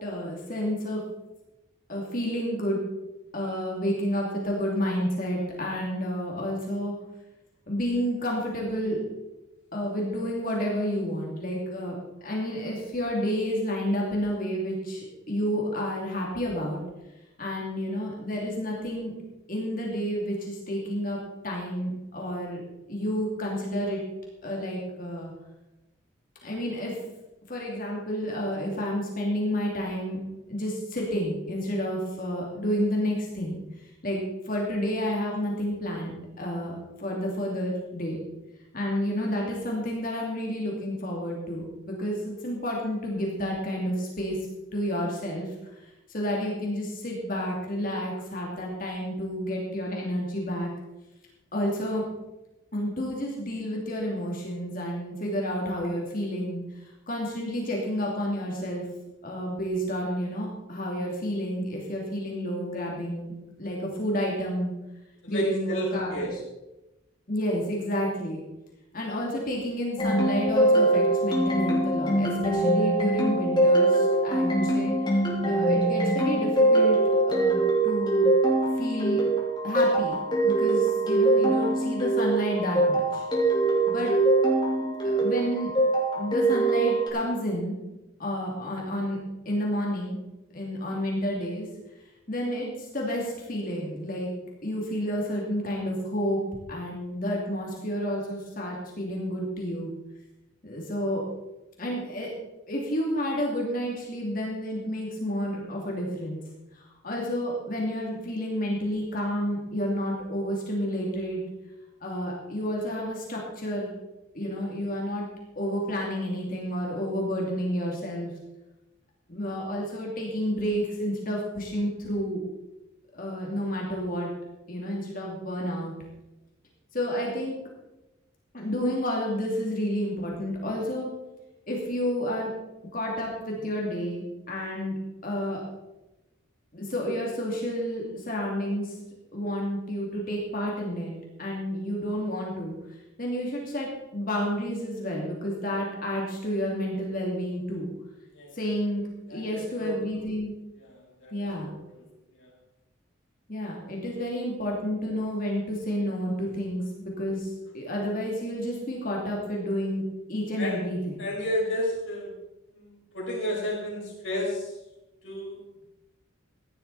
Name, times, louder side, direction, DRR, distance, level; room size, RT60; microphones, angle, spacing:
voice 1, 0.0-1.0 1.9-2.8 3.3-7.0 7.7-9.0 9.7-16.8 17.4-19.1 19.5-24.0 24.4-25.3 26.4-27.0 27.5-30.2 30.5-34.2 34.4-38.2 38.7-44.4 44.7-45.5 46.1-50.7 51.5-52.0 52.7-58.8 59.2-63.3 63.6-64.7 65.3-66.2 67.3-68.4 68.9-75.0 75.4-77.0 77.2-78.3 78.8-79.2 79.6-80.2 80.4-83.2 83.9-84.1 85.0-85.7 86.1-87.8 88.2-89.2 89.4-90.2 90.5-91.7 92.3-94.3 94.6-96.4 96.7-99.9 100.6-101.3 101.8-102.3 102.7-106.4 106.7-111.4 112.0-113.9 114.3-115.3 115.6-118.3 119.3-122.4 123.1-124.3 124.7-125.9 126.9-127.6 128.5-131.1 131.7-132.5 132.9-135.6 136.7-138.9 139.3-147.8 148.5-150.5 151.3-151.7 153.5-160.0 160.3-161.2, equal, 40° left, -2 dB, 2.8 m, -30 dB
voice 2, 65.2-66.3 148.3-148.6 149.3-150.2 150.8-151.3 151.7-152.0 152.3-152.5 153.8-154.0 160.6-160.8 161.2-162.3 162.7-164.8 165.2-165.8, left 1 dB, 70° left, -3 dB, 4.9 m, -32 dB
sound 1, 70.0-87.1, right 2 dB, 20° left, 3.0 m, -23 dB
15.5 x 11.0 x 4.2 m, 0.98 s
head